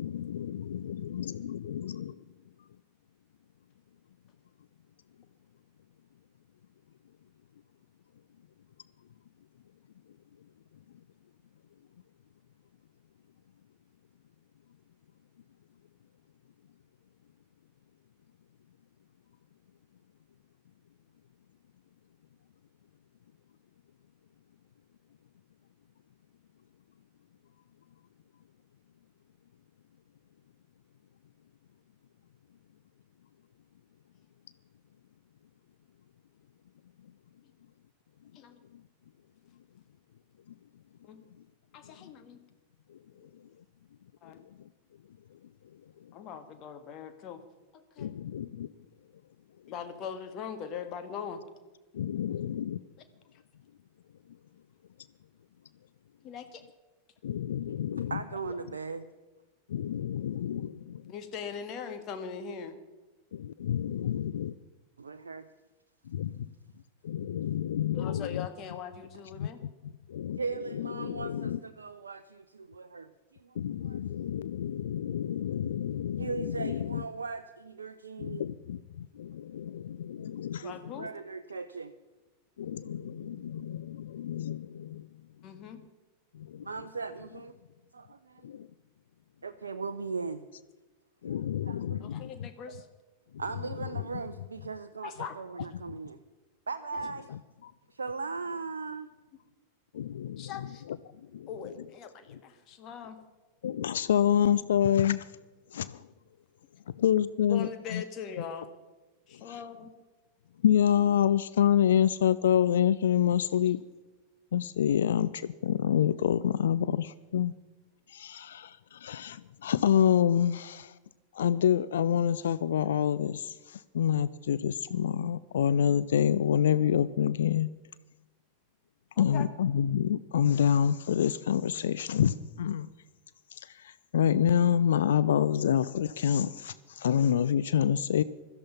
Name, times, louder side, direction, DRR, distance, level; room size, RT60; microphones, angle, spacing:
voice 1, 0.0-2.1 38.7-38.8 42.0-42.1 42.9-43.0 48.0-48.7 51.9-52.8 57.2-58.2 59.7-61.1 63.3-64.5 66.1-66.5 67.0-68.5 69.4-70.4 70.7-71.6 73.6-77.0 78.2-81.1 82.6-85.1 86.3-86.7 88.4-88.7 91.2-92.3 97.6-97.7 99.9-101.0 101.3-101.8 102.3-102.4 103.6-105.3 105.7-106.0 106.9-108.0 109.4-109.6 110.6-113.8 114.5-117.5 118.1-120.9 121.3-127.7 129.2-132.9 133.5-138.2, left 9 dB, 60° left, 17 dB, 0.4 m, -28 dB
voice 2, 41.7-42.4 43.2-43.3 44.2-44.4 46.1-47.4 47.7-48.1 49.7-51.4 56.2-56.6 61.1-62.7 67.9-69.6 80.6-81.1 85.4-85.8 92.0-92.9 94.0-94.1 95.0-95.4 100.4-100.8 101.5-103.2 107.5-108.7 109.3-109.9 129.2-129.5, left 7 dB, 35° left, 8 dB, 1.7 m, -41 dB
voice 3, 58.0-59.1 65.0-65.5 70.4-73.6 73.8-74.0 76.2-78.4 80.6-81.9 86.6-87.6 87.9-88.5 89.4-90.5 91.2-92.2 92.7-92.8 93.4-96.2 96.7-97.3 97.9-99.1, right 4 dB, 75° right, 8 dB, 0.6 m, -38 dB
16.5 x 13.0 x 5.7 m, 1.2 s
figure-of-eight pair, 90°, 0 cm